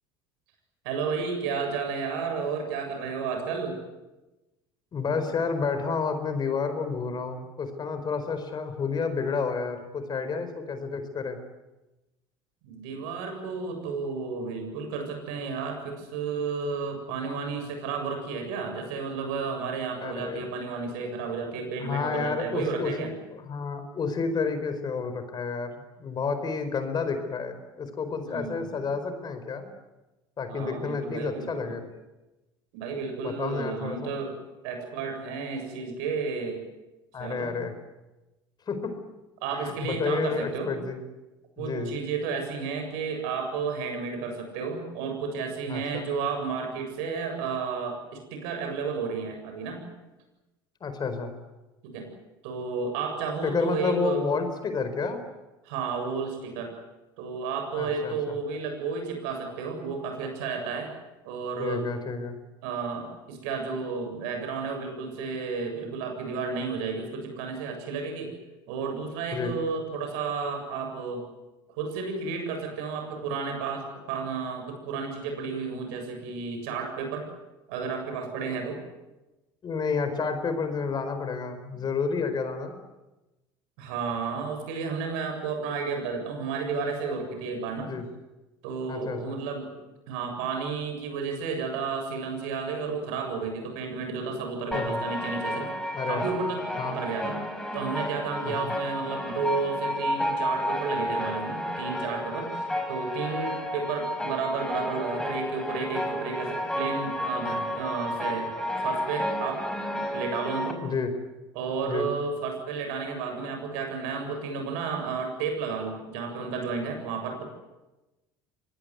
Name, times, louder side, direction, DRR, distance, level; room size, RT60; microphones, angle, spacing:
voice 1, 0.8-3.8 12.6-23.1 28.2-28.8 30.5-31.8 32.7-34.4 34.6-36.6 37.2-37.6 39.4-40.8 41.6-49.8 51.8-52.1 52.4-54.2 55.6-56.7 57.2-60.9 61.2-61.9 62.6-68.3 68.7-71.2 71.8-77.3 77.7-78.8 83.8-87.9 88.6-89.7 90.1-95.7 96.1-97.4 97.7-102.6 102.9-108.5 108.8-109.7 109.9-110.8 111.5-117.4, right 5 dB, 70° right, 5 dB, 7.6 m, -32 dB
voice 2, 4.9-11.4 20.0-20.4 21.8-25.7 26.0-29.7 30.4-31.8 33.2-34.1 37.1-37.7 38.7-38.9 39.5-41.0 41.6-41.9 45.7-46.1 50.8-51.3 53.4-55.2 57.8-58.2 61.6-62.4 69.3-69.6 79.6-82.8 87.8-88.1 88.9-89.4 94.7-95.0 95.9-96.3 96.8-97.0 98.4-98.7 110.8-111.1 111.9-112.1, left 5 dB, 35° left, 9 dB, 4.8 m, -30 dB
sound 1, 94.7-110.7, equal, 5° left, 5.2 m, -31 dB
25.5 x 20.0 x 9.7 m, 1.0 s
hypercardioid pair, 70°, 12 cm